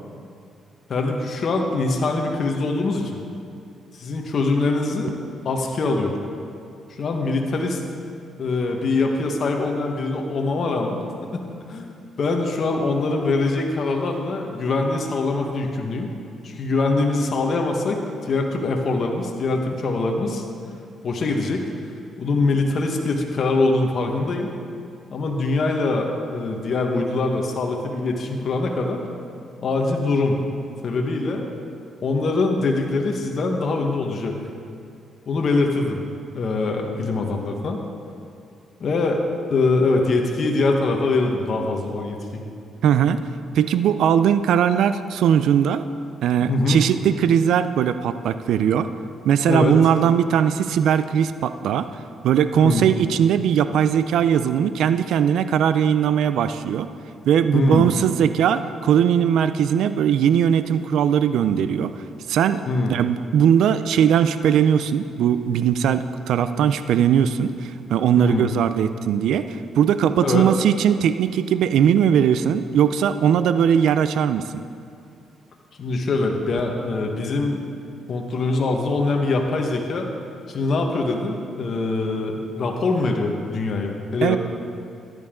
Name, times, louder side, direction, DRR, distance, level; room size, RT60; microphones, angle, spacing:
voice 1, 0.9-3.2 3.9-5.1 5.4-6.1 6.9-7.8 8.4-11.0 11.3-11.4 11.7-11.9 12.2-16.1 16.4-20.4 21.0-21.6 22.2-24.5 25.1-29.0 29.6-30.4 30.8-31.5 32.0-34.3 35.3-36.0 36.3-37.8 38.8-39.2 39.5-42.4 46.4-46.8 49.5-49.8 52.6-52.9 57.5-57.9 62.7-62.9 68.2-68.5 70.2-70.5 75.8-77.6 78.1-80.1 80.5-84.4, left 3 dB, 50° left, 2 dB, 1.4 m, -23 dB
voice 2, 42.8-43.2 43.5-45.8 46.2-48.9 49.3-51.9 52.2-56.9 57.3-61.9 62.3-62.6 62.9-74.5 84.2-84.4, right 8 dB, 75° right, 12 dB, 0.4 m, -19 dB
13.5 x 11.0 x 3.8 m, 2.4 s
cardioid pair, 90°, 0 cm